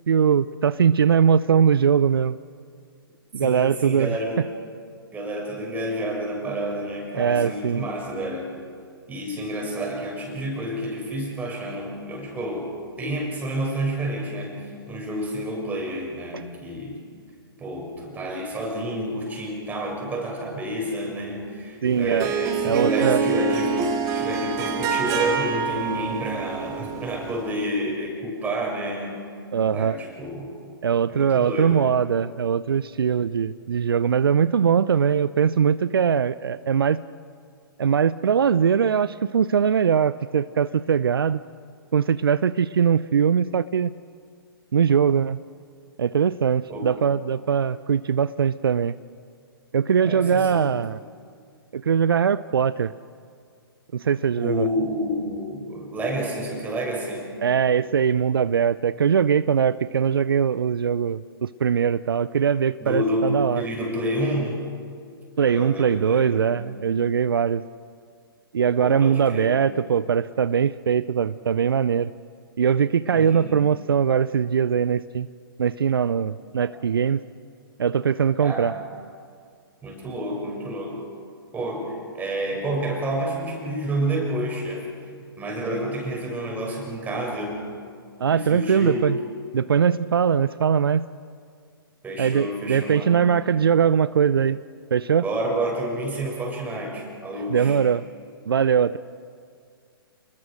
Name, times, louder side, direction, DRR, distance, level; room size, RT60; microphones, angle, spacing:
voice 1, 0.1-2.4 3.3-4.2 7.1-7.8 16.3-16.4 21.8-22.3 22.6-23.2 29.5-30.0 30.8-37.0 37.8-41.4 41.9-43.9 44.7-45.4 46.0-48.9 49.7-51.0 51.7-52.9 53.9-54.7 57.4-63.6 65.4-67.6 68.5-72.1 72.6-75.3 75.6-77.2 77.8-78.7 88.2-89.1 89.5-91.1 92.2-94.6 94.9-95.2 97.5-98.0 98.5-99.0, right 7 dB, 70° right, 16 dB, 0.5 m, -21 dB
voice 2, 3.4-4.4 5.1-8.6 9.1-17.0 17.6-29.2 29.7-30.5 31.1-31.8 46.7-46.9 50.0-50.7 54.4-57.3 62.8-64.6 65.4-66.6 68.8-69.7 73.1-73.5 76.6-76.7 78.4-78.7 79.8-81.0 81.5-85.1 85.4-87.6 88.3-89.2 92.0-93.2 95.2-97.8, right 1 dB, 15° right, 0 dB, 6.6 m, -29 dB
Harp, 21.8-27.6, right 5 dB, 30° right, 2.6 m, -26 dB
29.0 x 20.5 x 6.5 m, 2.2 s
figure-of-eight pair, 120°, 13 cm